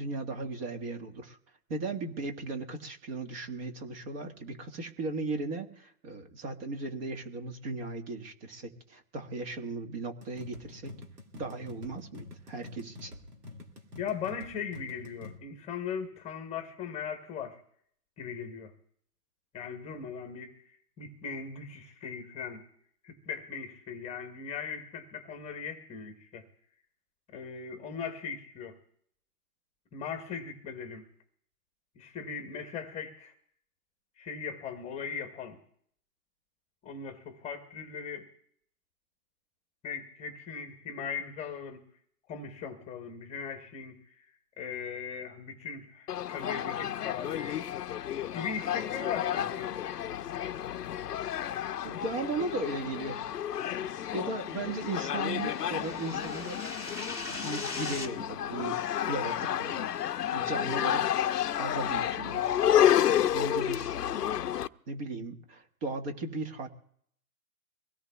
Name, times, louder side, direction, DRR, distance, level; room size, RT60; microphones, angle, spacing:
voice 1, 0.0-1.4 1.7-11.0 11.3-13.1 51.8-53.2 53.8-56.6 57.3-58.8 59.1-62.7 63.3-63.9 64.9-66.7, right 3 dB, 35° right, 6 dB, 1.6 m, -37 dB
sound 1, 10.2-15.4, left 2 dB, 80° right, 2.5 m, -47 dB
voice 2, 14.0-17.6 18.2-18.7 19.5-20.5 21.0-22.6 23.0-26.4 27.3-28.8 29.9-31.1 32.0-33.3 34.2-35.6 36.8-38.3 39.8-41.8 42.3-44.2 44.6-48.1 48.3-49.7, left 6 dB, 15° left, 6 dB, 1.0 m, -39 dB
sound 2, 46.1-64.7, left 10 dB, 80° left, 0.7 m, -30 dB
sound 3, 53.7-58.1, left 2 dB, 5° right, 1.1 m, -42 dB
24.0 x 17.5 x 2.3 m, 0.66 s
hypercardioid pair, 135°, 47 cm